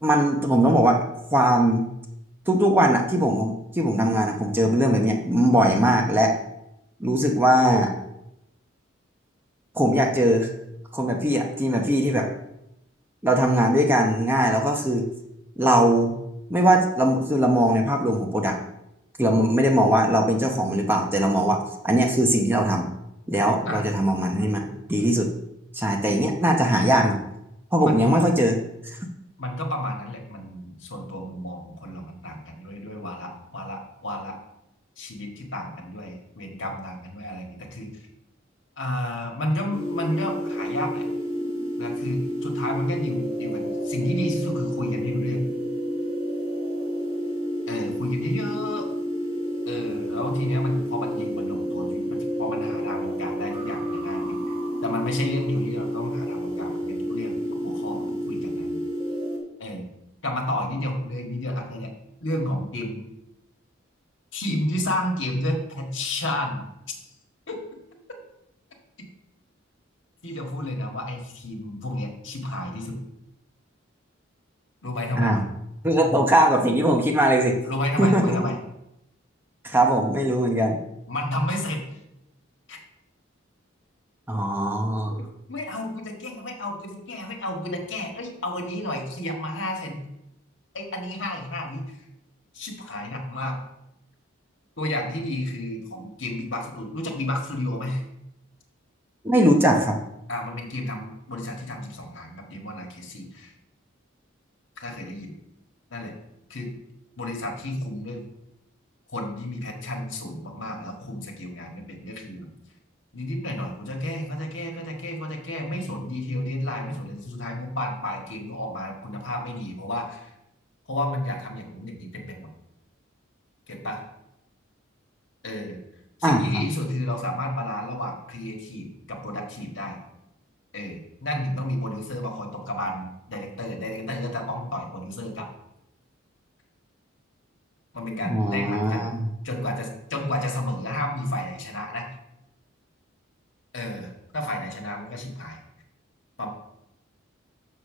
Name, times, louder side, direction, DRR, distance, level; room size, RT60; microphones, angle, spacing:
voice 1, 0.0-1.0 1.3-1.9 2.5-6.3 7.0-7.9 9.8-10.5 10.9-12.3 13.2-15.1 15.6-16.2 16.5-18.6 19.2-21.6 21.8-22.8 23.3-25.3 25.7-27.2 27.7-28.6 28.8-29.0 75.1-75.4 75.8-77.6 78.0-78.4 79.6-80.8 84.3-85.1 99.2-100.0 126.2-126.4 138.3-139.2, right 1 dB, 10° right, 1 dB, 0.9 m, -20 dB
voice 2, 27.8-28.3 29.4-34.4 35.0-37.9 38.8-41.1 41.8-45.5 47.7-48.9 49.6-54.4 54.8-58.8 59.6-59.9 60.2-61.9 62.2-63.1 64.3-67.1 67.5-67.6 70.2-73.0 74.8-75.3 77.6-78.6 81.1-81.8 82.7-82.8 85.1-85.2 85.5-90.0 90.7-92.0 92.5-93.6 94.8-98.0 100.3-103.5 104.8-105.3 105.9-106.1 106.5-106.7 107.2-108.2 109.1-112.5 113.1-120.3 120.9-122.5 123.7-124.0 125.4-125.8 126.2-130.0 130.7-135.5 137.9-139.1 139.4-142.1 143.7-145.6 146.4-146.5, left 1 dB, 65° left, 2 dB, 1.7 m, -31 dB
sound 1, 39.7-59.4, equal, 30° right, 2.1 m, -30 dB
6.6 x 5.7 x 6.4 m, 0.83 s
head